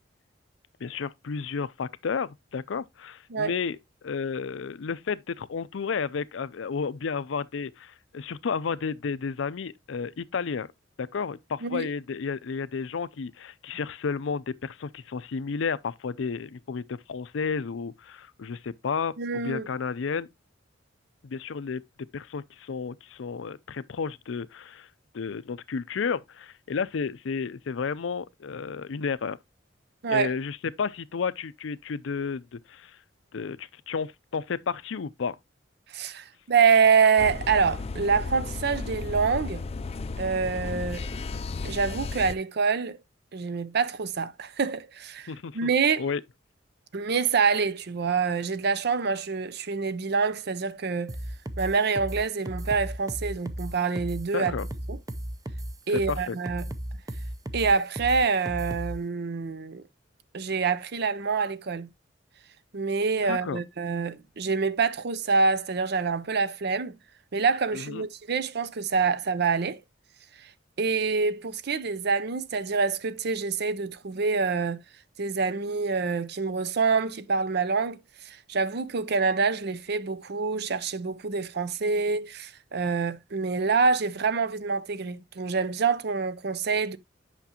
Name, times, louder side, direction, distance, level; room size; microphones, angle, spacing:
voice 1, 0.8-10.7 11.0-20.3 21.2-21.8 22.1-24.9 25.1-29.4 30.1-33.0 33.3-35.4 45.3-45.7 46.0-46.2 54.3-54.7 55.9-56.4 63.2-63.6 67.7-68.1, left 5 dB, 90° left, 0.5 m, -32 dB
voice 2, 19.2-19.7 30.0-30.3 35.9-39.6 40.2-41.1 41.6-43.0 43.3-46.1 46.9-51.2 51.6-54.5 54.9-55.0 55.9-56.6 57.5-59.8 60.3-61.9 62.7-66.9 67.3-69.8 70.8-74.8 75.2-78.0 78.2-87.0, right 5 dB, 60° right, 0.6 m, -26 dB
sound 1, 37.2-42.3, left 3 dB, 35° left, 0.4 m, -34 dB
sound 2, 51.1-59.0, right 1 dB, 20° right, 0.6 m, -35 dB
8.2 x 5.9 x 2.8 m
head